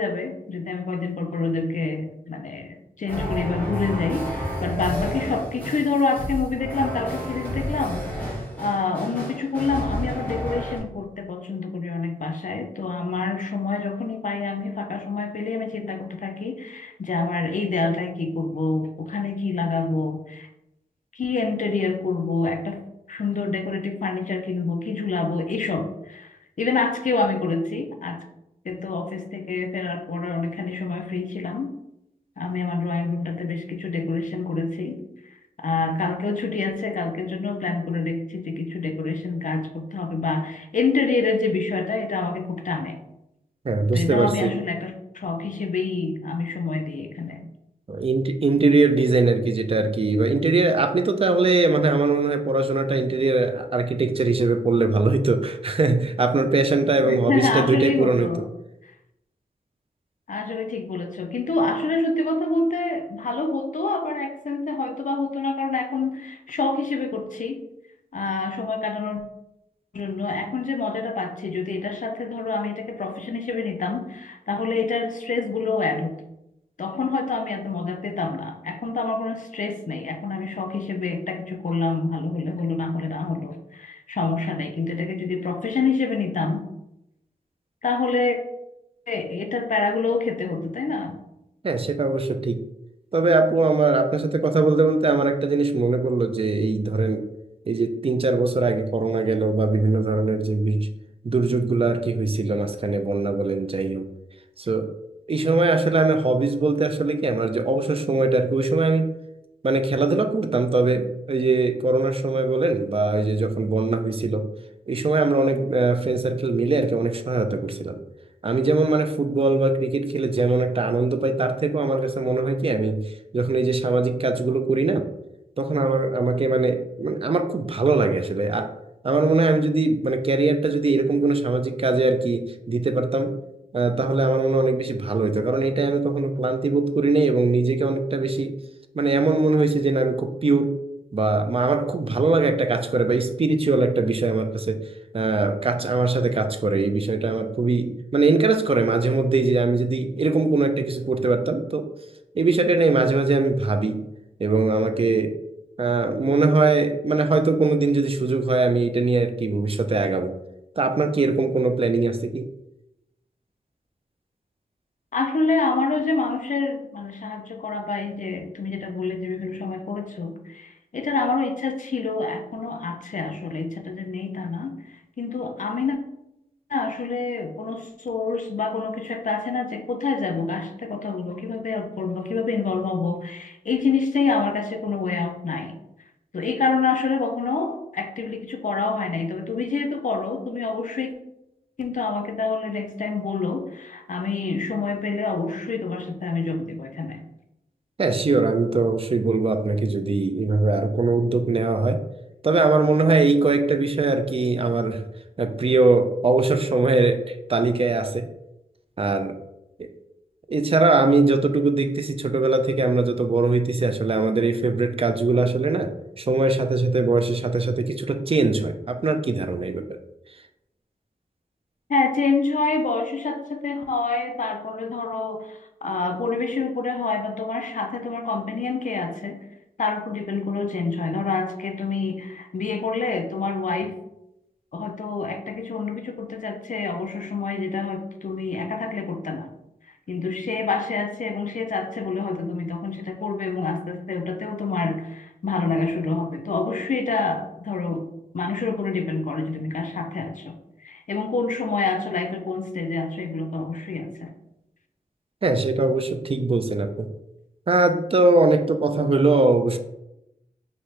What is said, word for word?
যাবে যদি আমি কয়েকদিন পর পর ওদেরকে মানে চেঞ্জ করি বা ভুলে যাই। বাট বাদ বাকি সব কিছুই ধরো আজকে মুভি দেখলাম, কালকে সিরিজ দেখলাম, অন্য কিছু করলাম। আমি আবার ডেকোরেশন করতে পছন্দ করি অনেক বাসায়। তো আমার সময় যখনই পাই, আমি ফাঁকা সময় পেলেই আমি চিন্তা করতে থাকি যে আমার এই দেয়ালটায় কি করব, ওখানে কি লাগাবো, কি ইন্টেরিয়র করব, একটা সুন্দর ডেকোরেটিভ ফার্নিচার কিনবো, কি ঝুলাবো, এইসব। ইভেন আজকেও আমি করেছি। আজকে তো অফিস থেকে ফেরার পর অনেকখানি সময় ফ্রি ছিলাম, আমি আমার ড্রয়িং রুমটাতে বেশ কিছু ডেকোরেশন করেছি। কালকেও ছুটি আছে, কালকের জন্য প্ল্যান করে রেখেছি যে কিছু ডেকোরেশন কাজ করতে হবে, বা ইন্টেরিয়রের যে বিষয়টা এটা আমাকে খুব টানে। হ্যাঁ, বুঝতে আমি পারছি। আসলে একটা শখ হিসেবেই আমি সময় দিই এখানে। ইন্টেরিয়র ডিজাইন আর কি, যেটা আর কি, বা ইন্টেরিয়র আপনি তো তাহলে মানে আমার মনে হয় পড়াশোনাটা ইন্টেরিয়র আর্কিটেকচার হিসেবে পড়লে ভালো হইতো। আপনার প্যাশনটা এবং হবিসটা দুইটাই আসলেই পূরণ হতো, হইতো। আসলে ঠিক বলেছো। কিন্তু আসলে সত্যি কথা বলতে ভালো হতো, আবার এক সেন্সে হয়তো বা হতো না, কারণ এখন শখ হিসেবে করছি আহ সময় কাটানোর জন্য। এখন যে মজাটা পাচ্ছি, যদি এটার সাথে ধরো আমি এটাকে প্রফেশন হিসেবে নিতাম, তাহলে এটার স্ট্রেস গুলোও অ্যাড হতো। তখন হয়তো আমি এত মজা পেতাম না। এখন তো আমার কোনো স্ট্রেস নেই, এখন আমি শখ হিসেবে একটা কিছু করলাম, ভালো হলে হলো, না হলে না হলো, সমস্যা নেই। কিন্তু এটাকে যদি প্রফেশন হিসেবে নিতাম, তাহলে এ- এটার প্যারাগুলোও খেতে হতো, তাই না? হ্যাঁ, সেটা অবশ্য ঠিক। তবে আপু, আমার আপনার সাথে কথা বলতে বলতে আমার একটা জিনিস মনে পড়লো যে এই ধরেন এই যে তিন চার বছর আগে করোনা গেল, বা বিভিন্ন ধরনের যে বিষ- দুর্যোগগুলো আর কি হয়েছিল মাঝখানে, বন্যা বলেন যাই হোক। সো এই সময় আসলে আমি হবিজ বলতে আসলে কি, আমার যে অবসর সময়টা আর কি, ওই সময় আমি মানে খেলাধুলা করতাম। তবে ওই যে করোনার সময় বলেন, বা ওই যে যখন বন্যা হয়েছিল, এই সময় আমরা অনেক ফ্রেন্ড সার্কেল মিলে আর কি অনেক সহায়তা করছিলাম। আমি যেমন মানে ফুটবল বা ক্রিকেট খেলে যেমন একটা আনন্দ পাই, তার থেকেও আমার কাছে মনে হয় কি, আমি যখন এই যে সামাজিক কাজগুলো করি না, তখন আমার আমাকে মানে মানে আমার খুব ভালো লাগে আসলে। আর আমার মনে হয় আমি যদি মানে ক্যারিয়ারটা যদি এরকম কোনো সামাজিক কাজে আর কি দিতে পারতাম, আহ, তাহলে আমার মনে হয় অনেক বেশি ভালো হতো। কারণ এটা আমি কখনো ক্লান্তি বোধ করি নাই, এবং নিজেকে অনেকটা বেশি মানে এমন মনে হয়েছে যে না, আমি খুব পিওর, বা মা আমার খুব ভালো লাগে একটা কাজ করে, বা স্পিরিচুয়াল একটা বিষয় আমার কাছে আহ, কাজ আমার সাথে কাজ করে। এই বিষয়টা আমার খুবই মানে এনকারেজ করে মাঝে মধ্যেই, যে আমি যদি এরকম কোনো একটা কিছু করতে পারতাম। তো এই বিষয়টা নিয়ে মাঝে মাঝে আমি ভাবি, এবং আমাকে আহ, মনে হয় মানে হয়তো কোনো দিন যদি সুযোগ হয়, আমি এটা নিয়ে আর কি ভবিষ্যতে আগাবো। তা আপনার কি এরকম কোনো প্ল্যানিং আছে কি? আসলে আমারও যে মানুষের মানে সাহায্য করা, বা এই যে তুমি যেটা বললে যে বিভিন্ন সময় করেছো, এটার আমারও ইচ্ছা ছিল, এখনো আছে। আসলে ইচ্ছাটা যে নেই তা না, কিন্তু আমি না আসলে কোনো সোর্স বা কোনো কিছু একটা আছে না, যে কোথায় যাব, কার সাথে কথা বলবো, কিভাবে help করবো, কিভাবে ইনভলভ হবো, এই জিনিসটাই আমার কাছে কোনো ওয়ে আউট নাই। তো এই কারণে আসলে কখনো অ্যাক্টিভলি কিছু করাও হয় নাই। তবে তুমি যেহেতু করো, তুমি অবশ্যই কিন্তু আমাকে তাহলে নেক্সট টাইম বলো, আমি সময় পেলে অবশ্যই তোমার সাথে আমি যোগ দেবো এখানে। হ্যাঁ, শিওর, আমি তো অবশ্যই বলবো আপনাকে যদি এভাবে আর কোনো উদ্যোগ নেওয়া হয়। তবে আমার মনে হয় এই কয়েকটা বিষয় আর কি আমার আহ, প্রিয় অবসর সময়ের তালিকায় আছে। আর এ- এছাড়া আমি যতটুকু দেখতেছি, ছোটবেলা থেকে আমরা যত বড় হইতেছি, আসলে আমাদের এই ফেভারিট কাজগুলো আসলে না সময়ের সাথে সাথে, বয়সের সাথে সাথে কিছুটা চেঞ্জ হয়। আপনার কি ধারণা এই ব্যাপারে? হ্যাঁ, চেঞ্জ হয়, বয়সের সাথে সাথে হয়। তারপরে ধরো আহ পরিবেশের উপরে হয়, বা তোমার সাথে তোমার কম্পেনিয়ন কে আছে তার উপর ডিপেন্ড করেও চেঞ্জ হয়। ধরো আজকে তুমি বিয়ে করলে, তোমার ওয়াইফ হয়তো একটা কিছু অন্য কিছু করতে চাচ্ছে অবসর সময়, যেটা হয়তো তুমি একা থাকলে করতে না। কিন্তু সে বাসে আছে এবং সে চাচ্ছে বলে হয়তো তুমি তখন সেটা করবে, এবং আস্তে আস্তে ওটাতেও তোমার ভালো লাগা শুরু হবে। তো অবশ্যই এটা ধরো মানুষের উপরে ডিপেন্ড করে যে তুমি কার সাথে আছো এবং কোন সময় আছো, লাইফের কোন স্টেজে আছো, এগুলো তো অবশ্যই আছে। হ্যাঁ, সেটা অবশ্য ঠিক বলছেন আপনি। হ্যাঁ, তো অনেক তো কথা হলো অবশ্য।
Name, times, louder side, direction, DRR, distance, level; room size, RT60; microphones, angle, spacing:
voice 1, 0.0-20.5 21.1-22.8 23.1-28.2 28.6-31.7 32.4-35.0 35.3-35.4 35.6-43.0 43.9-47.4 57.0-58.5 60.3-67.6 68.1-69.2 69.9-76.1 76.8-86.6 87.8-88.4 89.1-91.2 165.1-174.7 175.2-176.0 176.7-185.7 186.3-191.1 191.8-197.2 221.9-229.4 229.8-233.9 234.7-239.5 240.1-248.0 248.3-250.5 250.8-254.3, left 4 dB, 55° left, 6 dB, 0.5 m, -27 dB
Jammin with Snapper, 3.1-10.8, equal, 10° left, 1.2 m, -30 dB
voice 2, 43.6-44.6 47.9-58.3 91.6-92.6 93.1-97.3 97.7-100.9 101.2-104.1 104.6-104.9 105.3-109.1 109.6-114.5 114.9-118.0 118.4-125.1 125.6-128.7 129.0-133.4 133.7-138.6 138.9-140.8 141.1-144.8 145.1-151.9 152.3-154.0 154.4-155.4 155.8-160.3 160.8-162.5 198.0-202.0 202.4-205.0 205.4-208.3 209.0-209.4 209.8-209.9 210.5-219.9 255.4-257.1 257.7-259.8, right 3 dB, 40° right, 8 dB, 0.4 m, -21 dB
2.9 x 2.7 x 3.2 m, 0.86 s
wide cardioid pair, 50°, 15 cm